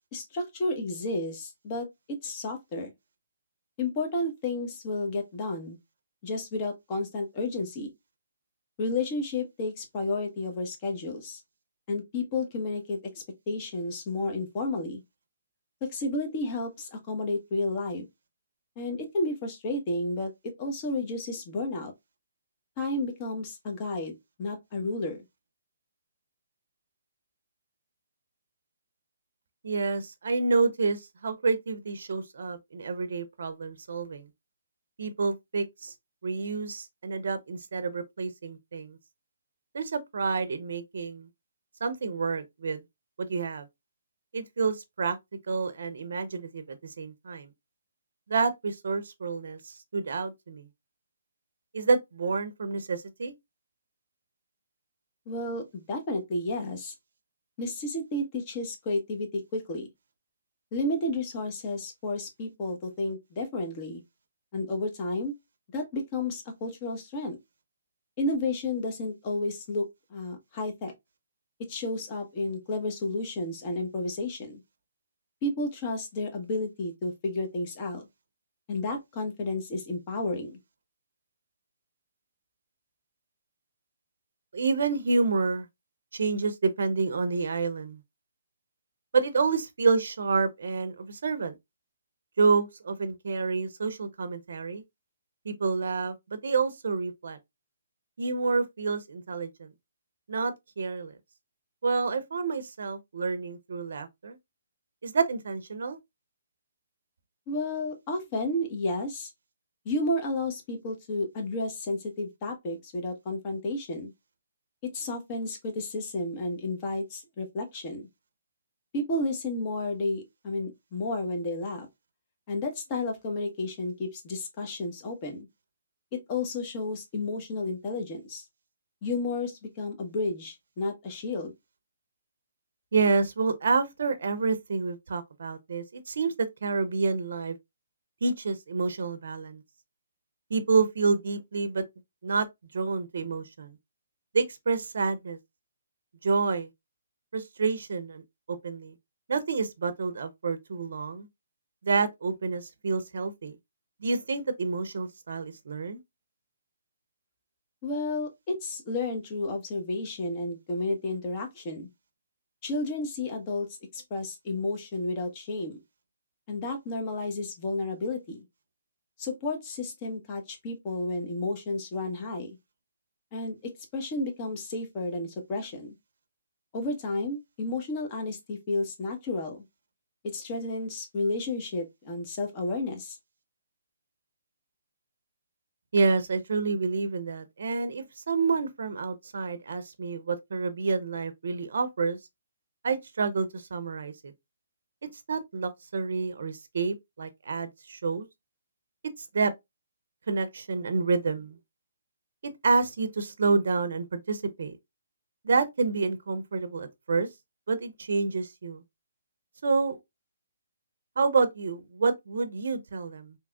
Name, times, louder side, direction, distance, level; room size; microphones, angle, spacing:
voice 1, 0.1-1.9 2.2-2.9 3.8-5.8 6.2-7.9 8.8-11.4 11.9-15.0 15.8-18.0 18.8-20.3 20.6-21.9 22.8-24.1 24.4-25.2 55.3-56.9 57.6-59.9 60.7-64.0 64.5-65.3 65.7-67.4 68.2-69.8 70.1-70.9 71.7-74.6 75.4-78.1 78.7-80.6 107.5-109.3 109.8-114.1 114.8-118.1 118.9-121.9 122.5-125.5 126.1-128.4 129.0-131.5 157.8-161.9 162.6-163.7 163.9-165.8 166.5-168.4 169.2-172.6 173.3-175.9 176.7-179.6 180.3-183.2, left 2 dB, 35° left, 1.0 m, -32 dB
voice 2, 29.6-34.3 35.0-35.9 36.2-39.0 39.7-41.3 41.8-42.8 43.2-43.6 44.3-45.2 45.5-47.5 48.3-50.7 51.7-53.3 84.5-85.7 86.1-88.0 89.1-91.6 92.4-94.8 95.5-97.4 98.2-99.7 100.3-101.1 101.8-104.4 105.0-106.0 132.9-137.5 138.2-139.6 140.5-141.8 142.2-142.5 142.7-143.8 144.3-145.4 146.2-146.7 147.3-148.2 148.5-148.9 149.3-151.3 151.8-153.5 154.0-156.0 185.9-192.2 192.8-194.1 195.3-198.3 199.2-199.5 200.3-201.6 202.4-204.8 205.4-207.3 207.7-208.8 209.6-210.0 211.2-213.3, right 4 dB, 70° right, 0.5 m, -28 dB
3.5 x 2.8 x 2.3 m
hypercardioid pair, 145°, 0 cm